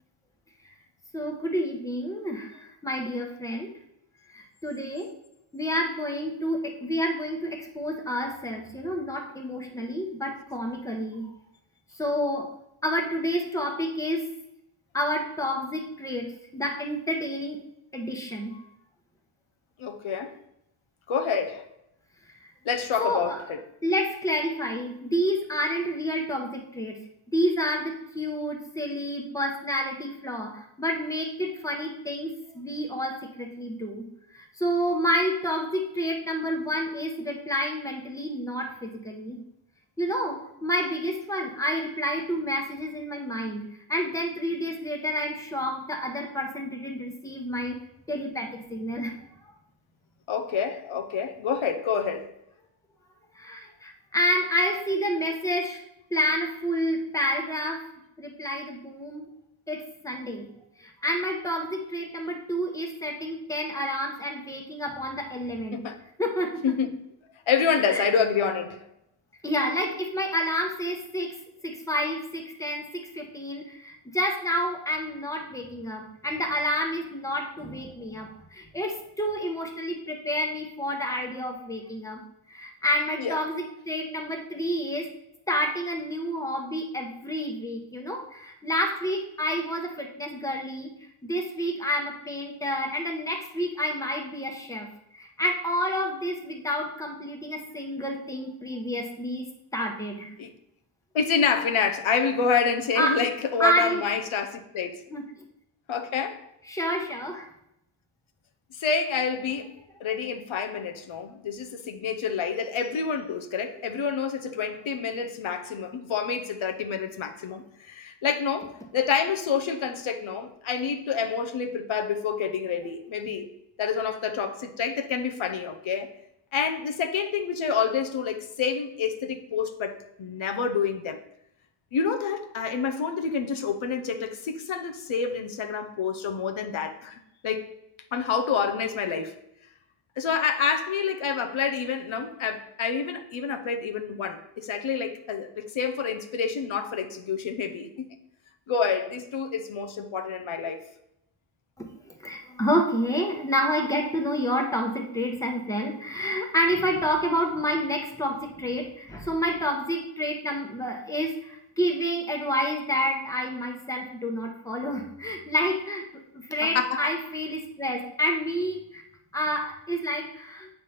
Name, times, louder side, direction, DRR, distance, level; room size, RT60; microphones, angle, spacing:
voice 1, 1.1-3.7 4.3-5.1 5.5-11.3 11.9-12.5 12.8-14.3 14.9-17.6 17.9-18.5 22.4-22.5 23.0-23.4 23.8-27.0 27.3-34.1 34.3-39.4 40.0-43.6 43.9-47.8 48.1-49.1 53.3-55.8 56.1-57.9 58.2-59.3 59.7-60.5 60.8-65.8 66.2-66.6 67.9-68.0 69.4-71.3 71.6-82.2 82.5-85.1 85.5-90.9 91.2-94.9 95.1-100.3 103.0-103.2 103.6-104.0 105.1-105.2 106.7-107.5 113.7-113.8 151.8-166.0 166.3-169.0 169.3-170.7, equal, 5° left, 2 dB, 0.9 m, -29 dB
voice 2, 19.8-20.3 21.1-21.7 22.6-23.6 50.3-52.3 65.6-66.0 66.6-66.9 67.5-68.9 83.2-83.4 100.4-100.5 101.1-105.0 105.9-106.4 108.7-109.7 110.0-123.5 123.8-126.1 126.5-131.2 131.9-137.7 138.1-139.3 140.2-148.1 148.7-150.9 166.6-167.1, left 6 dB, 70° left, 5 dB, 0.7 m, -28 dB
8.3 x 3.4 x 5.6 m, 0.81 s
wide cardioid pair, 155°, 50 cm